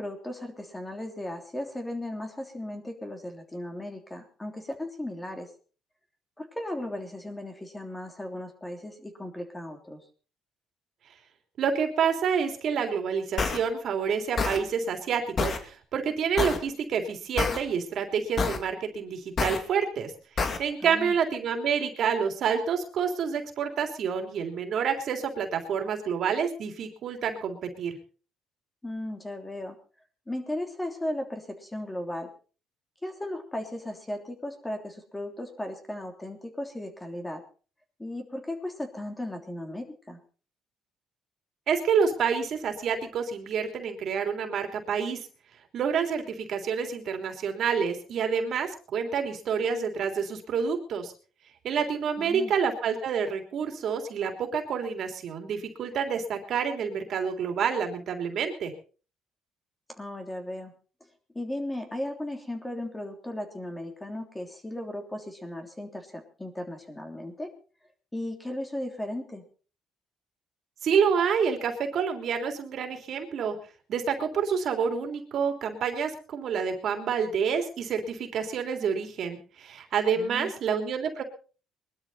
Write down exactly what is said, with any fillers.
Productos artesanales de Asia se venden más fácilmente que los de Latinoamérica, aunque sean similares. ¿Por qué la globalización beneficia más a algunos países y complica a otros? Lo que pasa es que la globalización favorece a países asiáticos porque tienen logística eficiente y estrategias de marketing digital fuertes. En cambio, en Ah, Latinoamérica, los altos costos de exportación y el menor acceso a plataformas globales dificultan competir. mm, ya veo. Me interesa eso de la percepción global. ¿Qué hacen los países asiáticos para que sus productos parezcan auténticos y de calidad? ¿Y por qué cuesta tanto en Latinoamérica? Es que los países asiáticos invierten en crear una marca país, logran certificaciones internacionales y además cuentan historias detrás de sus productos. En Mm, Latinoamérica, la falta de recursos y la poca coordinación dificultan destacar en el mercado global, lamentablemente. oh, ya veo. Y dime, ¿hay algún ejemplo de un producto latinoamericano que sí logró posicionarse interse- internacionalmente? ¿Y qué lo hizo diferente? Sí lo hay, el café colombiano es un gran ejemplo. Destacó por su sabor único, campañas como la de Juan Valdés y certificaciones de origen. Además, Mm, la unión de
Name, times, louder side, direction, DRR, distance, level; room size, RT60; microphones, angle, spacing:
voice 1, 0.0-5.5 6.4-10.0 20.8-21.2 28.8-29.8 30.3-32.3 33.0-37.4 38.0-40.2 52.2-52.5 60.0-60.7 61.3-67.5 68.1-69.4 80.1-80.5, left 1 dB, 10° left, 4 dB, 3.2 m, -36 dB
voice 2, 11.6-20.1 20.4-28.0 41.7-45.2 45.7-51.1 51.6-58.7 70.8-73.5 73.9-81.2, right 6 dB, 60° right, 5 dB, 3.3 m, -28 dB
sound 1, 13.4-13.6 14.4-14.6 15.4-15.6 16.4-16.6 17.4-17.6 18.4-18.6 19.4-19.6 20.4-20.6, left 4 dB, 40° left, 2.6 m, -26 dB
21.5 x 12.5 x 4.2 m, 0.38 s
cardioid pair, 105°, 0 cm